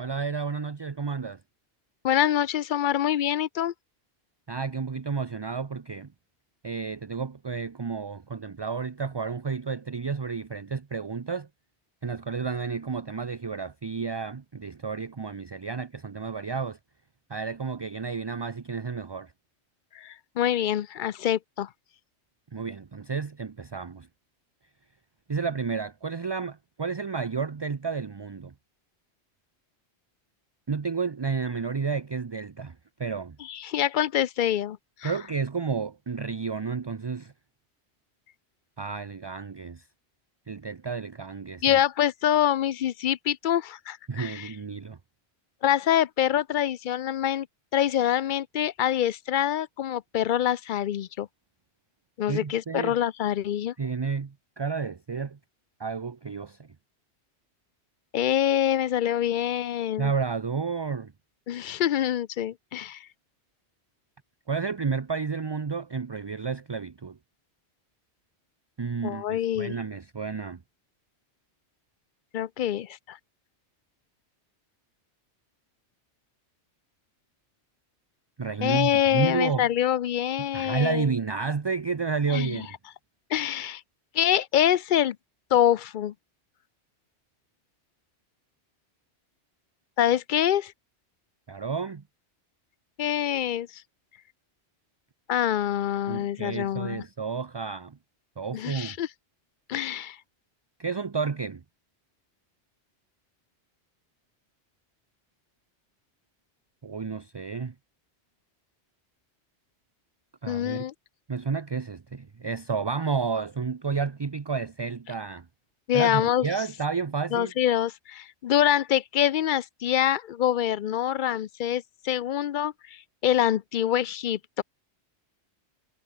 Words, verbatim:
Hola, Era, buenas noches, ¿cómo andas? Buenas noches, Omar. Muy bien, ¿y tú? Nada, aquí un poquito emocionado porque eh, te tengo eh, como contemplado ahorita jugar un jueguito de trivia sobre diferentes preguntas en las cuales van a venir como temas de geografía, de historia, como de miscelánea, que son temas variados. A ver, como que quién adivina más y quién es el mejor. Muy bien, acepto. Muy bien, entonces empezamos. Dice la primera, ¿cuál es la, ma- cuál es el mayor delta del mundo? No tengo la la menor idea de qué es delta, pero Ya contesté yo. creo que es como río, ¿no? Entonces... Ah, el Ganges. El delta del Ganges, Yo el, había puesto Mississippi, tú. el Nilo. Raza de perro tradicionalmente, tradicionalmente adiestrada como perro lazarillo. No sé qué es perro Este lazarillo. tiene cara de ser algo que yo sé. Eh, me salió bien. Labrador. Sí. ¿Cuál es el primer país del mundo en prohibir la esclavitud? Mm, me suena, Uy, me suena. creo que esta. Reino Eh, me Unido. salió Ah, la bien. adivinaste que te salió bien. ¿Qué es el tofu? ¿Sabes qué es? Claro, ¿Qué es? Ah, un me salió queso de mal. soja. Tofu. ¿Qué es un torque? Uy, no sé. A ver, Mm, me suena que es este. Eso, vamos, un collar típico de Celta. ¿Te la sabías? Veamos Estaba bien dos fácil. y dos. ¿Durante qué dinastía gobernó Ramsés segundo el antiguo Egipto?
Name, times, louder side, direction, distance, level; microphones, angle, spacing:
voice 1, 0.0-1.4 4.5-6.1 6.6-11.5 12.0-16.8 17.3-19.3 22.5-24.1 25.3-28.5 30.7-33.4 35.0-37.3 38.8-39.8 40.5-41.8 44.1-45.0 52.3-53.0 53.8-55.4 55.8-56.7 60.0-61.1 64.5-67.2 68.8-70.6 78.4-79.7 80.5-82.8 91.5-92.0 96.1-98.0 98.4-98.9 100.8-101.6 106.8-107.7 110.4-110.9 111.3-115.5 115.9-117.5, right 5 dB, 30° right, 0.5 m, -31 dB
voice 2, 2.0-3.7 19.9-21.7 33.5-35.1 41.6-44.5 45.6-47.5 47.7-51.3 52.2-53.7 58.1-60.1 61.5-63.1 69.0-69.8 72.3-73.2 78.6-81.1 82.3-82.6 83.3-83.8 84.1-85.2 85.5-86.1 90.0-90.7 93.0-93.8 95.3-97.0 98.5-99.1 99.7-100.2 110.5-110.9 115.9-116.5 117.3-124.6, left 11 dB, 55° left, 0.6 m, -25 dB
omnidirectional pair, 1.2 m